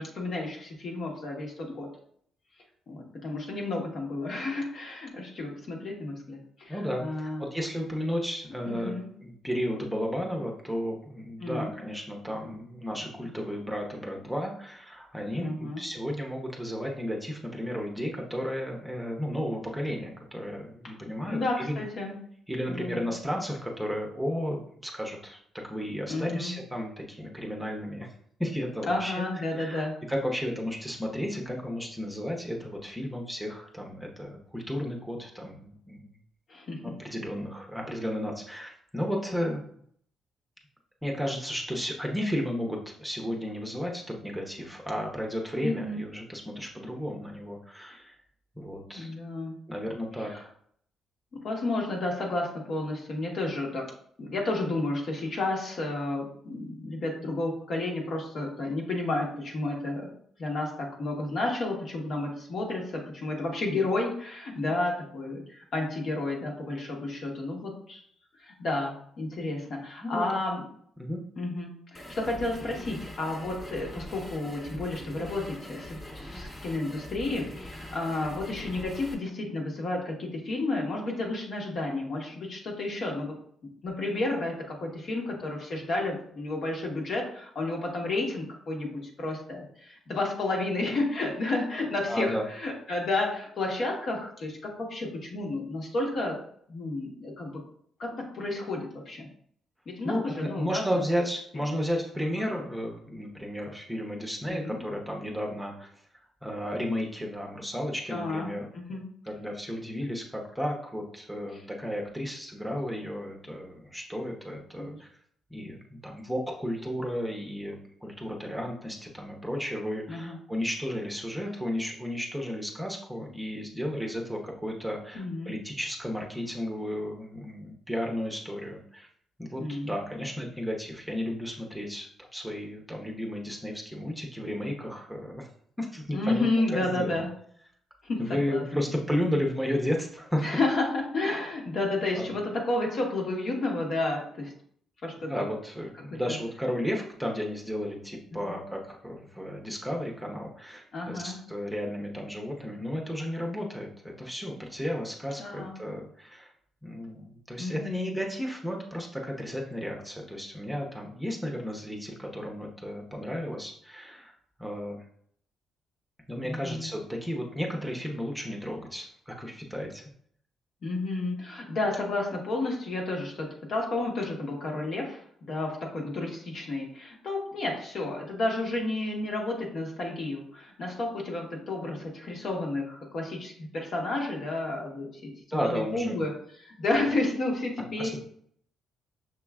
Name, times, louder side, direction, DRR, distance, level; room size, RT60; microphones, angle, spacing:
voice 1, 0.0-1.9 2.9-7.4 8.7-9.1 11.4-11.7 15.4-15.8 20.8-20.9 21.3-22.1 22.6-23.1 26.1-26.5 28.9-30.0 36.5-36.9 45.6-46.1 48.9-49.6 50.2-50.4 51.4-53.9 54.2-60.1 60.4-68.0 68.4-70.6 71.4-83.4 83.8-96.4 96.7-97.6 98.0-99.3 99.9-100.8 101.5-101.8 104.5-104.8 108.1-109.0 114.8-115.0 120.1-120.4 125.1-125.5 129.6-129.9 136.1-137.3 138.0-138.8 140.4-144.5 145.0-145.5 146.1-146.4 148.3-148.5 150.9-151.4 155.4-155.8 157.6-158.1 166.4-166.9 170.8-185.1 185.5-188.2, left 2 dB, 55° left, 0 dB, 1.2 m, -31 dB
voice 2, 6.7-21.8 22.5-28.1 28.4-36.1 37.0-39.7 41.0-48.1 48.6-49.1 49.7-50.5 70.0-70.4 71.0-71.2 92.1-92.4 100.0-105.9 106.4-108.7 109.2-115.1 115.5-129.1 129.4-135.5 135.8-136.4 136.7-137.2 138.2-140.5 142.2-142.3 145.3-156.5 156.8-164.3 164.6-165.0 166.3-170.1 185.5-186.2 186.9-187.1 188.0-188.2, equal, ahead, 0 dB, 0.8 m, -33 dB
sound 1, 71.9-79.1, left 1 dB, 25° left, 1.1 m, -43 dB
6.1 x 3.0 x 2.3 m, 0.64 s
cardioid pair, 90°, 0 cm